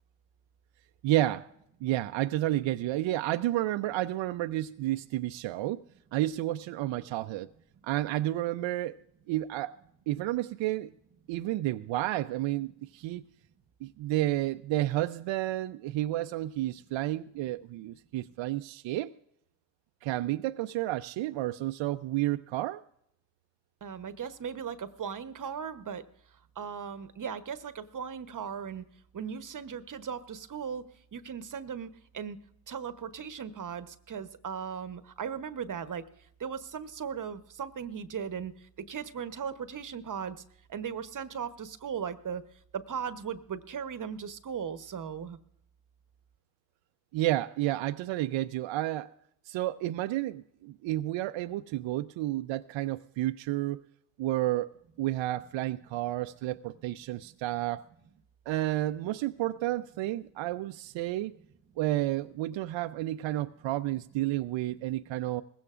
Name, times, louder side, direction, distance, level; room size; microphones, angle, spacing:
voice 1, 1.0-1.5 1.8-5.8 6.1-7.5 7.8-9.0 9.3-9.8 10.1-10.9 11.3-13.2 13.8-19.1 20.0-22.8 47.1-49.1 49.5-53.8 54.2-54.7 55.0-57.8 58.5-61.3 61.8-65.4, right 15 dB, 65° right, 0.6 m, -31 dB
voice 2, 23.8-26.0 26.6-28.8 29.1-30.9 31.1-32.4 32.7-36.0 36.4-40.4 40.7-42.4 42.7-45.4, right 7 dB, 40° right, 1.0 m, -37 dB
20.0 x 16.0 x 2.5 m
supercardioid pair, 75°, 50 cm